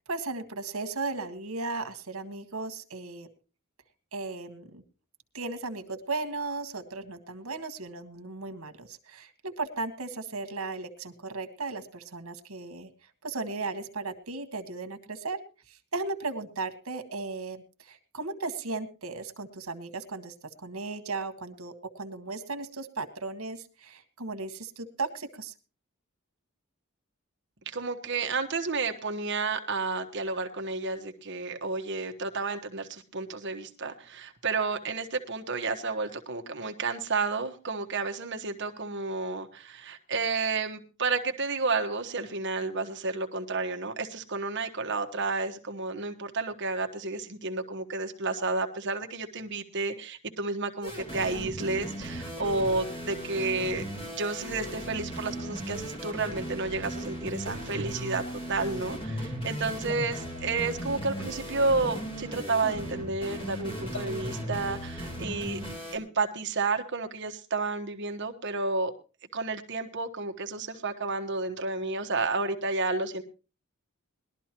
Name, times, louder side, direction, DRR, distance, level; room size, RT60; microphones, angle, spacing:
voice 1, 0.1-3.3 4.1-4.8 5.3-12.9 13.2-15.4 15.7-25.5, right 3 dB, 80° right, 9 dB, 1.6 m, -36 dB
voice 2, 27.7-53.8 54.2-58.2 58.5-65.6 65.9-68.9 69.3-73.2, right 3 dB, 55° right, 5 dB, 1.3 m, -31 dB
sound 1, 50.8-66.0, equal, 25° left, 3.7 m, -37 dB
sound 2, 58.2-64.9, left 5 dB, 60° left, 4.0 m, -50 dB
20.5 x 12.5 x 3.0 m, 0.33 s
head